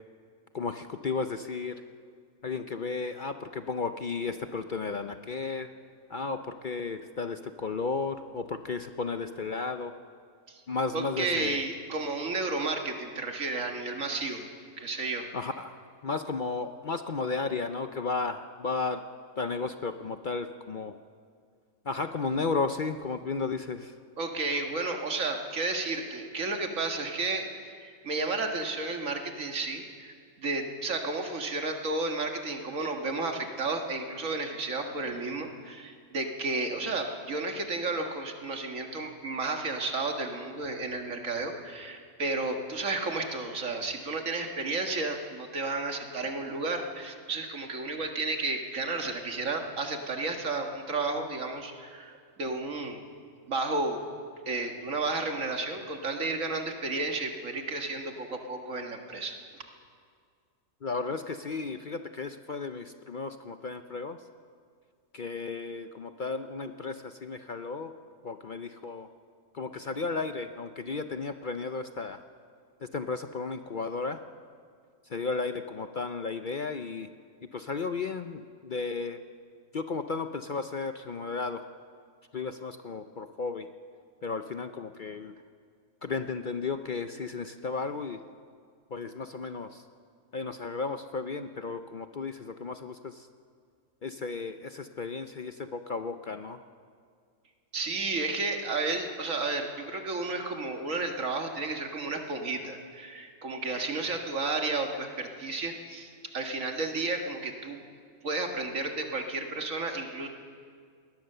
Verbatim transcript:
como ejecutivo, es decir, alguien que ve, ah, ¿por qué pongo aquí este producto en el anaquel? Ah, o por qué está de este color, o por qué se pone de este lado. Más, más Ok, de ese. como un neuromarketing te refieres a nivel masivo, qué sé yo. Ajá, más como, más como de área, ¿no? Que va, va al negocio, pero como tal, como, ajá, como un euro, sí, como bien lo dices. Ok, bueno, o sea, ¿qué decirte? ¿Qué es lo que pasa? Es que me llama la atención el marketing, sí, de, o sea, cómo funciona todo el marketing, cómo nos vemos afectados e incluso beneficiados por el mismo, de que, o sea, yo no es que tenga los conocimientos más afianzados del mundo en, en el mercadeo, pero tú sabes cómo es todo, o sea, si tú no tienes experiencia, no te van a aceptar en un lugar, entonces como que uno igual tiene que ganársela, quisiera, aceptaría hasta un trabajo, digamos, de un bajo, eh, de una baja remuneración con tal de ir ganando experiencia y poder ir creciendo poco a poco en la empresa. La verdad es que sí, fíjate que eso fue de mis primeros como tal empleos, que como tal una empresa así me jaló, como que me dijo, como que salió al aire, aunque yo ya tenía planeado esta, esta empresa por una incubadora, se dio al aire como tal la idea y, y pues salió bien. De, yo como tal no pensaba ser remunerado, pues lo iba a hacer más como por hobby, pero al final como que el cliente entendió que sí se necesitaba algo y pues más o menos ahí nos agarramos, fue bien, pero como tú dices, lo que más se busca es ese, esa experiencia y ese boca a boca, ¿no? Sí, es que, a ver, o sea, a ver, yo creo que uno es como, uno en el trabajo tiene que ser como una esponjita, como que así no sea tu área o tu experticia, al final del día como que tú puedes aprender de cualquier persona, incluso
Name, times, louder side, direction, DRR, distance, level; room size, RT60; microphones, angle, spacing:
voice 1, 0.5-1.8 2.4-5.7 6.1-9.9 10.7-11.6 15.3-15.7 16.0-19.0 19.4-21.0 21.8-23.9 60.8-64.2 65.1-67.9 68.2-69.1 69.5-72.2 72.8-74.2 75.1-77.1 77.5-79.2 79.7-81.6 82.3-83.7 84.2-85.3 86.0-88.2 88.9-89.8 90.3-93.3 94.0-96.6, left 4 dB, 50° left, 8 dB, 0.7 m, -34 dB
voice 2, 10.9-14.5 14.8-15.3 24.2-27.5 27.8-53.0 53.5-54.0 54.5-59.4 97.7-107.8 108.2-110.3, right 3 dB, 70° right, 3 dB, 2.1 m, -32 dB
20.5 x 19.5 x 6.7 m, 2.1 s
omnidirectional pair, 1.4 m